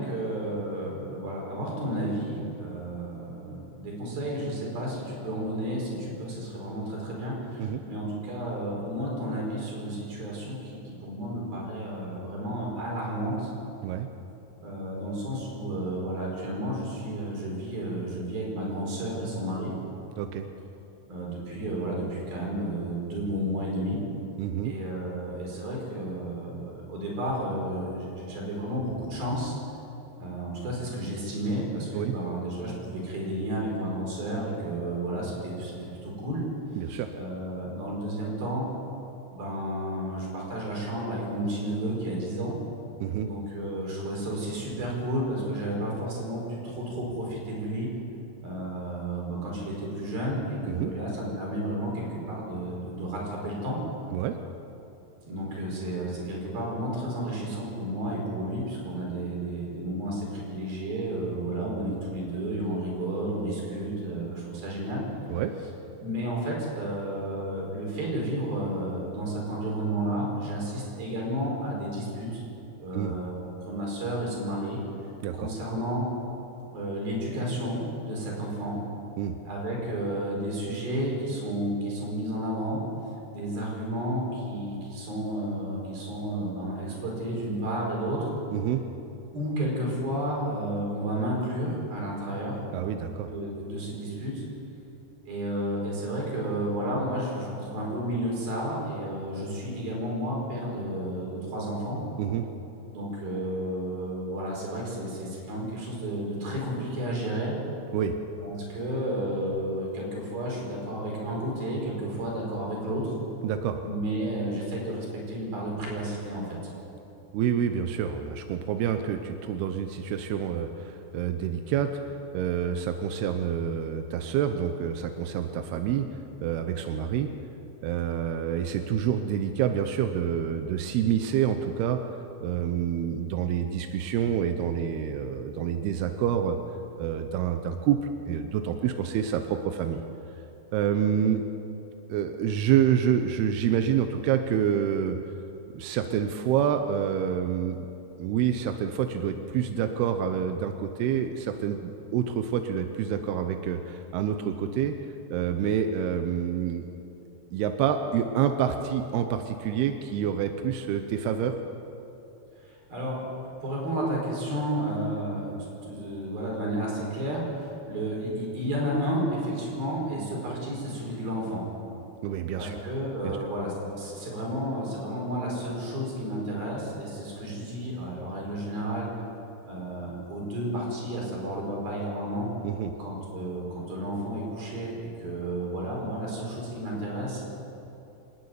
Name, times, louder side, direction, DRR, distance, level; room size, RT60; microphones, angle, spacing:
voice 1, 0.0-13.5 14.6-19.7 21.1-24.0 24.6-29.6 30.2-36.4 36.9-38.7 39.3-42.5 43.2-47.9 48.4-53.8 55.2-65.0 66.0-72.4 72.8-73.4 73.7-74.8 75.3-76.1 76.7-78.8 79.5-82.8 83.3-88.2 89.3-92.6 93.3-94.4 95.3-102.0 102.9-107.6 108.4-113.2 113.8-116.6 162.6-171.6 172.6-179.1 179.6-182.5 183.0-187.5, right 1 dB, 50° right, -2 dB, 6.7 m, -32 dB
voice 2, 20.2-20.5 24.4-24.7 31.9-32.2 36.8-37.1 43.0-43.3 50.7-50.9 54.1-54.4 65.3-65.5 72.9-73.2 75.2-75.5 79.2-79.4 88.5-88.8 92.7-93.3 102.2-102.5 107.9-108.2 113.4-113.8 117.3-122.0 122.3-126.1 126.4-127.3 127.8-136.6 137.0-138.0 138.3-140.0 140.7-141.4 142.1-145.2 145.7-147.8 148.2-154.9 155.3-156.8 157.5-161.6 172.2-172.8 173.2-173.4 182.6-182.9, right 9 dB, 75° right, 6 dB, 2.5 m, -27 dB
26.5 x 12.0 x 9.9 m, 2.9 s
omnidirectional pair, 5.5 m